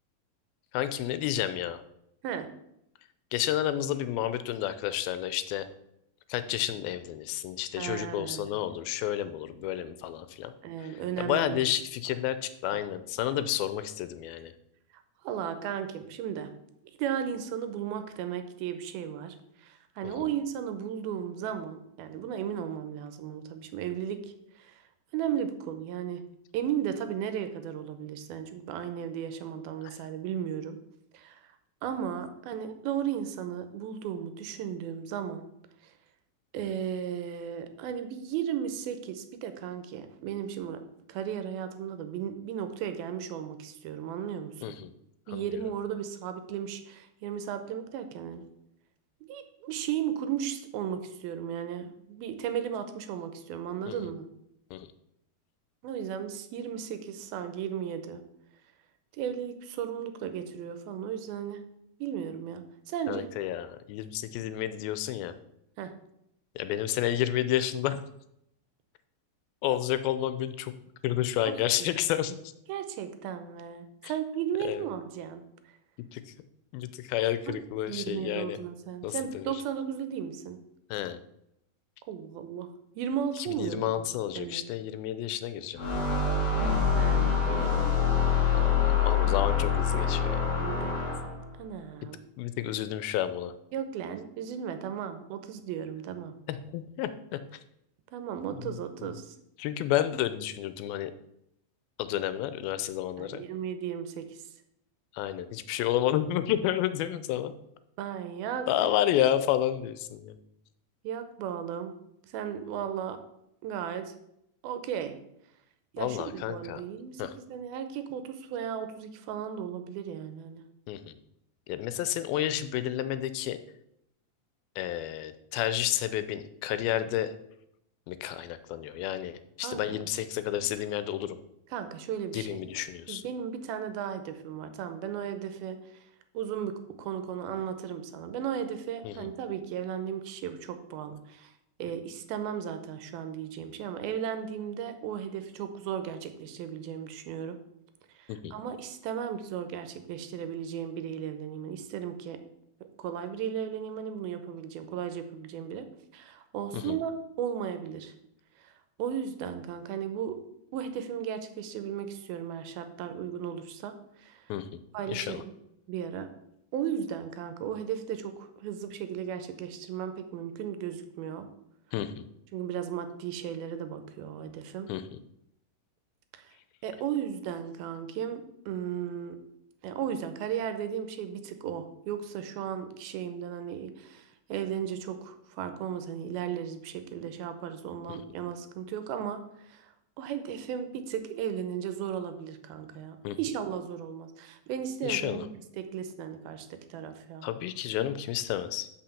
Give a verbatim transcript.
Kankim ne diyeceğim ya? He. Geçen aramızda bir muhabbet döndü arkadaşlarla işte kaç yaşında evlenirsin işte çocuk olsa ne Ha. olur şöyle mi olur böyle mi falan filan. Evet, Ya önemli bayağı konu. değişik fikirler çıktı aynen. Sana da bir sormak istedim yani. Valla kankim şimdi ideal insanı bulmak demek diye bir şey var. Hı Hani o hı. insanı bulduğum zaman yani buna emin olmam lazım ama tabii şimdi evlilik önemli bir konu. Yani emin de tabii nereye kadar olabilirsin. Çünkü ben aynı evde yaşamadan vesaire bilmiyorum. Ama hani doğru insanı bulduğumu düşündüğüm zaman Ee, hani bir yirmi sekiz bir de kanki benim şimdi kariyer hayatımda da bir, bir noktaya gelmiş olmak istiyorum, anlıyor Hı musun? hı. Bir yerimi Anlıyorum. orada bir sabitlemiş, yerimi sabitlemek derken hani bir şeyimi kurmuş olmak istiyorum yani. Bir temelimi atmış olmak istiyorum, Hı anladın hı. mı? Hı hı. O yüzden biz yirmi sekiz sanki yirmi yedi. Evlilik bir sorumluluk da getiriyor falan, o yüzden hani bilmiyorum ya. Sence? Kanka ya yirmi sekiz yirmi yedi diyorsun ya. Heh. Ya benim sene yirmi yedi yaşında olacak olmam beni çok kırdı şu an gerçekten. Gerçekten mi? Sen yirmi yedi mi Evet, olacaksın? bir tık bir tık hayal kırıklığı şey yirmi yedi yani oldun sen. nasıl Sen denir? doksan dokuzlu değil misin? He. Allah Allah. yirmi altı olmuyor mu iki bin yirmi altı olacak işte. senin? yirmi yedi yaşına gireceğim. He, doğru. Ama zaman çok hızlı geçiyor ya. Evet. Bir Ana. tık, bir tık üzüldüm şu an buna. Yok lan, üzülme, tamam. otuz diyorum, tamam. Tamam, otuz otuz. Çünkü ben de öyle düşünürdüm hani o dönemler, üniversite zamanları. yirmi yedi yirmi sekiz. Aynen. Hiçbir şey olamadı diyorum sana. Lan yok. Daha var ya falan diyorsun ya. Yok be oğlum. Sen valla gayet okey. Ya Vallahi şöyle bu arada kanka. Heh. yirmi sekiz hani erkek otuz veya otuz iki falan da olabilir yani hani. Hı hı. Ya mesela senin o yaşı belirlemedeki eee, tercih sebebin kariyerde mi kaynaklanıyor? Yani işte ben Aynen. yirmi sekize kadar istediğim yerde olurum Kanka şöyle bir gibi mi şey. Şimdi düşünüyorsun? benim bir tane daha hedefim var. Tamam, ben o hedefi uzun bir konu konu anlatırım sana. Ben o Hı hedefi hı. hani tabii ki evlendiğim kişiye bu çok bağlı. Ee, istemem zaten şu an diyeceğim şey ama evlendiğimde o hedefi çok zor gerçekleştirebileceğimi düşünüyorum. Hı hı. Ama istemem ki zor gerçekleştirebileceğim biriyle evleneyim. Yani isterim ki kolay biriyle evleneyim. Hani bunu yapabileceğim, kolayca yapabileceğim biri. Hı Olsun hı. ama olmayabilir. O yüzden kanka hani bu bu hedefimi gerçekleştirebilmek istiyorum eğer şartlar uygun olursa. Hı hı. İnşallah. Paylaşırım bir ara. O yüzden kanka o hedefi de çok hızlı bir şekilde gerçekleştirmem pek mümkün gözükmüyor. Hı hı. Çünkü biraz maddi şeylere de bakıyor o Hı hedefim. hı. E, o yüzden kankim, hmm, e, o yüzden kariyer dediğim şey bir tık o. Yoksa şu anki şeyimden hani evlenince çok fark olmaz. Hani ilerleriz bir şekilde şey yaparız, Hı ondan hı. yana sıkıntı yok ama o hedefim bir tık evlenince zor olabilir kanka ya. Hı hı. İnşallah zor olmaz. Ben isterim ki İnşallah. beni desteklesin hani karşıdaki taraf ya. Tabii ki canım kim istemez.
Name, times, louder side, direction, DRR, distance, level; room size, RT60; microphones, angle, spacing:
voice 1, 0.7-1.8 3.3-5.7 6.3-10.5 10.8-14.5 20.0-20.3 44.6-44.9 45.3-45.5 53.9-54.0 54.7-54.9 63.1-65.3 66.6-68.0 69.6-70.7 71.0-72.4 74.0-74.1 74.6-74.8 76.1-76.3 76.7-78.6 79.0-79.5 80.9-81.2 83.5-85.8 88.5-90.4 92.4-93.5 96.5-97.1 98.5-98.7 99.0-99.1 99.6-101.1 102.0-103.4 105.1-107.5 108.7-110.4 116.0-116.8 117.2-117.3 120.9-121.0 121.7-123.6 124.8-127.3 128.1-131.4 132.3-133.2 139.1-139.3 148.3-148.5 156.7-157.0 164.5-164.7 165.1-165.4 171.9-172.2 174.9-175.0 188.1-188.2 193.2-193.4 195.0-195.4 197.4-198.9, left 12 dB, 85° left, 12 dB, 2.4 m, -30 dB
voice 2, 7.8-8.5 10.6-11.6 15.2-16.5 17.0-24.2 24.6-24.8 25.1-26.2 26.5-30.8 31.1-31.5 31.8-35.5 35.8-35.9 36.5-40.8 41.1-44.8 45.3-48.4 49.2-54.2 55.8-58.2 59.2-61.6 62.0-63.3 65.8-65.9 71.5-71.9 72.7-75.4 77.5-77.6 77.9-80.6 82.1-82.7 83.0-84.1 84.4-84.7 86.9-87.9 90.5-90.9 91.6-92.2 93.7-96.4 98.1-99.4 103.2-104.4 108.0-108.7 111.0-111.9 112.2-113.2 113.6-114.1 114.6-115.2 115.9-117.2 117.5-120.6 129.6-130.0 131.7-132.6 133.1-136.1 136.3-141.5 141.8-147.6 148.2-152.4 153.0-155.9 156.1-157.1 157.4-158.1 158.6-158.7 159.0-160.4 160.7-164.5 164.9-165.5 165.9-166.3 166.7-171.5 172.5-174.9 176.3-176.5 176.8-179.4 179.8-189.9 190.2-195.5 195.7-197.5, right 9 dB, 90° right, 9 dB, 2.7 m, -35 dB
sound 1, 85.8-91.5, left 6 dB, 50° left, 1.2 m, -25 dB
5.8 x 5.7 x 6.9 m, 0.79 s
omnidirectional pair, 4.2 m